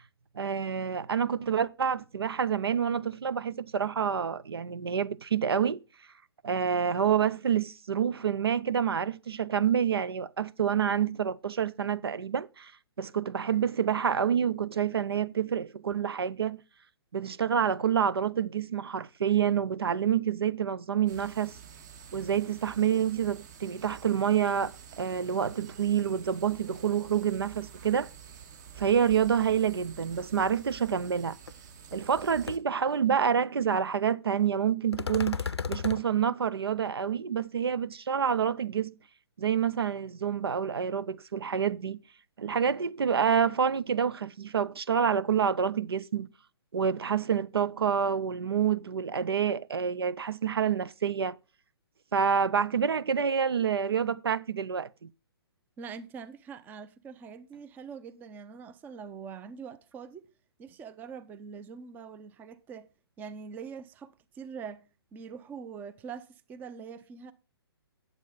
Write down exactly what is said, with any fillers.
آه، انا كنت بلعب سباحة زمان وانا طفلة، بحس بصراحة يعني ان هي بتفيد قوي. آه، هو بس لظروف ما كده ما عرفتش اكمل، يعني وقفت وانا عندي تلتاشر سنة تقريبا. بس كنت بحب السباحة قوي، وكنت شايفة ان هي بتفرق في كل حاجة. بتشتغل على كل عضلات الجسم حرفيا، وبتعلمك ازاي تنظمي النفس، وازاي تستحملي ان انت تبقي تحت المية آه، لوقت طويل، وتظبطي دخول وخروج النفس وكده. فهي رياضة هايلة جدا، بس معرفتش اكملها. الفترة دي بحاول بقى اركز على حاجات تانية ممكن تكون مش مصنفة رياضة قوي، بس هي بتشتغل على عضلات الجسم، زي مثلا الزومبا او الايروبكس والحاجات دي. الحاجات دي بتبقى فاني كده وخفيفة، وبتشتغل على كل عضلات الجسم، وبتحسن الطاقة والمود والأداء، آه، يعني تحسن الحالة النفسية. فبعتبرها كده هي الرياضة بتاعتي دلوقتي. لا، انت عندك حق على فكرة، الحاجات دي حلوة جدا. يعني انا اصلا لو عندي وقت فاضي نفسي اجرب الزومبا والحاجات. يعني ليا اصحاب كتير بيروحوا كلاسز كده اللي هي فيها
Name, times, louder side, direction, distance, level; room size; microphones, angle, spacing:
voice 1, 0.4-5.8 6.4-12.7 13.0-16.6 17.1-21.5 22.1-28.1 28.8-31.4 31.9-35.4 35.7-38.9 39.4-42.0 42.4-46.3 46.7-51.3 52.1-55.1, right 7 dB, 65° right, 0.5 m, -28 dB
sound 1, 21.1-32.6, right 7 dB, 45° right, 1.7 m, -49 dB
sound 2, 31.5-31.6 31.9-32.2 32.5-32.6 34.9-36.0, left 6 dB, 80° left, 0.6 m, -33 dB
voice 2, 55.8-60.2 60.6-62.9 63.2-64.9 65.1-67.3, right 6 dB, 15° right, 0.6 m, -43 dB
9.1 x 7.9 x 3.8 m
figure-of-eight pair, 125°, 14 cm